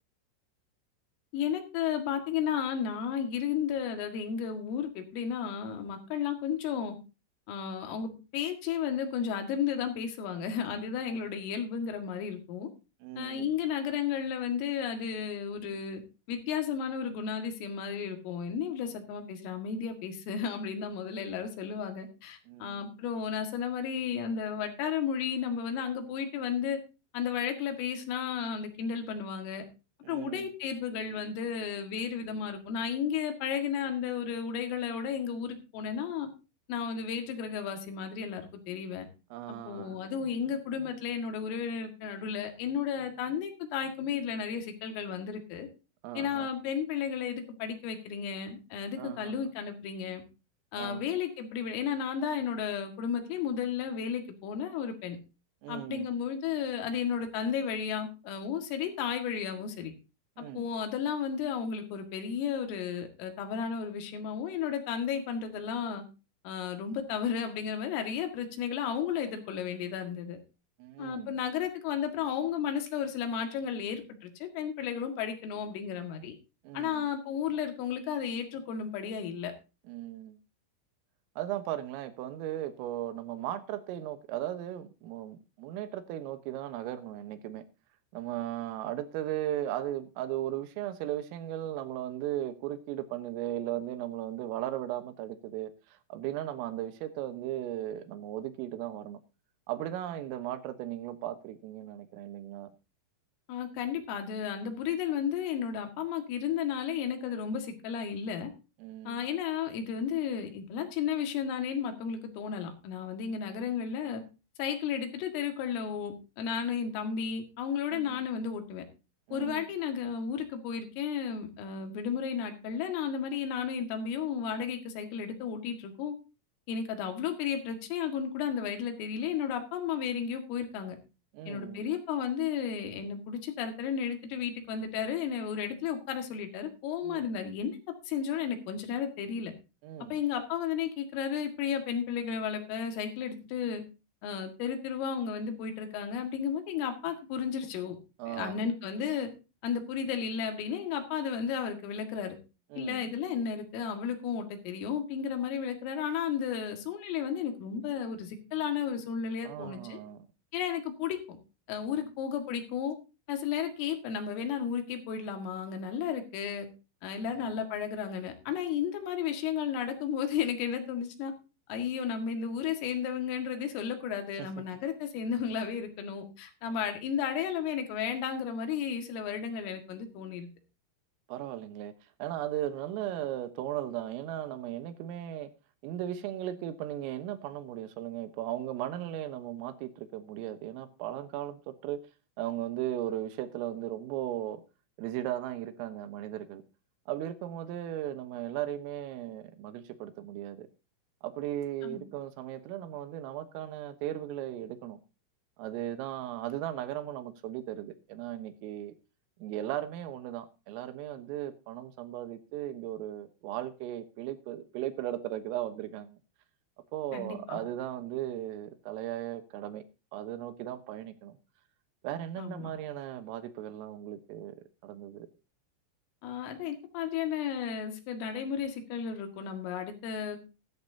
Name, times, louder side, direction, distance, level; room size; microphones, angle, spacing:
voice 1, 1.3-7.0 7.5-12.7 13.2-16.0 16.3-26.8 27.1-29.6 30.1-36.3 36.7-39.1 39.5-45.7 46.2-50.2 50.7-55.2 55.7-59.9 60.5-66.0 66.4-70.4 71.0-76.4 76.7-79.5 103.5-108.5 109.1-114.2 114.6-118.8 119.3-126.2 126.7-131.0 131.5-137.8 138.1-139.5 140.1-143.8 144.2-148.0 148.3-149.3 149.6-152.4 152.8-160.0 160.5-161.2 161.7-163.0 163.3-166.7 167.0-171.3 171.7-180.5 201.8-202.0 217.1-217.6 222.4-222.7 226.2-230.4, left 7 dB, 75° left, 4.4 m, -33 dB
voice 2, 11.0-11.4 13.0-13.5 22.5-22.9 30.0-30.5 39.3-40.0 46.0-46.5 49.0-49.4 50.8-51.0 55.6-56.1 60.4-60.7 70.8-71.3 76.7-77.1 79.9-80.4 81.4-87.7 88.1-95.7 96.1-99.2 99.7-102.7 108.8-109.2 117.9-118.2 119.3-119.7 131.3-131.8 137.0-137.3 139.8-140.2 148.2-148.6 152.7-153.1 159.4-160.3 161.9-162.1 167.3-167.6 174.4-174.5 176.6-176.8 181.3-181.9 182.2-185.5 185.8-192.0 192.4-194.6 195.0-196.6 197.1-200.7 201.2-205.0 205.6-209.0 209.4-216.2 216.9-219.8 220.1-221.4 222.0-224.6 224.8-225.3, right 13 dB, 80° right, 3.6 m, -37 dB
13.5 x 13.5 x 2.8 m
omnidirectional pair, 5.9 m